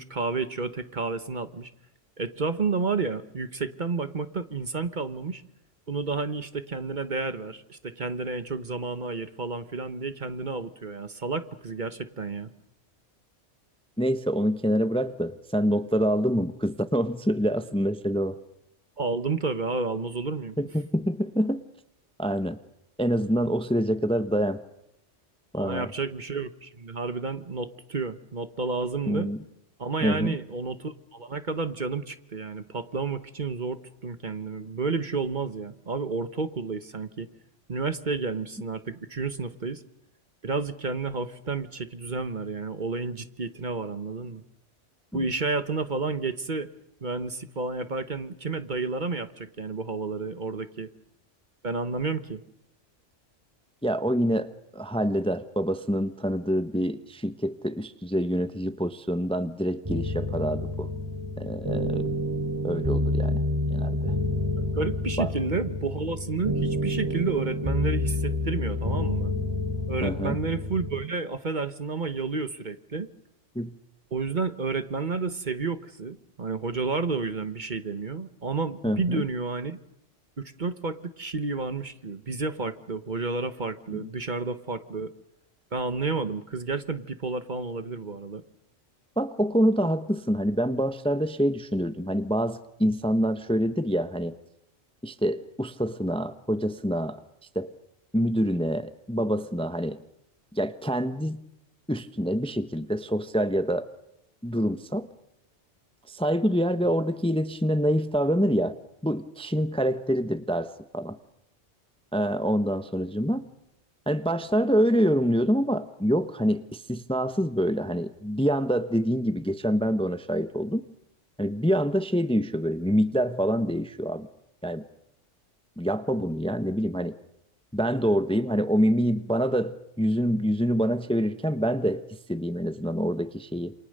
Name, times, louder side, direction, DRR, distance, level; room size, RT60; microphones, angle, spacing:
voice 1, 0.0-1.7 2.2-5.4 5.9-12.5 19.0-20.5 25.6-29.3 29.8-37.3 37.7-39.8 40.4-44.4 45.1-46.7 47.0-50.9 51.6-52.4 64.6-69.3 69.9-73.1 74.1-79.8 80.4-85.1 85.7-88.4, right 4 dB, 40° right, 11 dB, 1.2 m, -31 dB
voice 2, 14.0-18.4 20.6-21.6 22.2-22.6 23.0-24.6 25.5-25.9 29.1-29.4 30.0-30.4 45.1-45.2 53.8-54.5 54.7-60.9 61.4-62.1 62.6-63.4 63.7-64.1 65.2-65.3 70.0-70.4 73.5-73.7 78.8-79.2 83.9-84.1 89.2-94.3 95.0-97.2 97.5-97.7 98.1-100.0 100.5-101.4 101.9-103.9 104.4-105.1 106.1-108.7 109.0-111.2 112.1-113.4 114.1-120.8 121.4-124.3 124.6-124.8 125.8-127.2 127.7-132.0 132.3-133.7, equal, 5° left, 11 dB, 0.9 m, -26 dB
sound 1, 59.8-71.0, left 1 dB, 20° right, 3.9 m, -28 dB
28.5 x 27.0 x 6.6 m, 0.82 s
omnidirectional pair, 1.2 m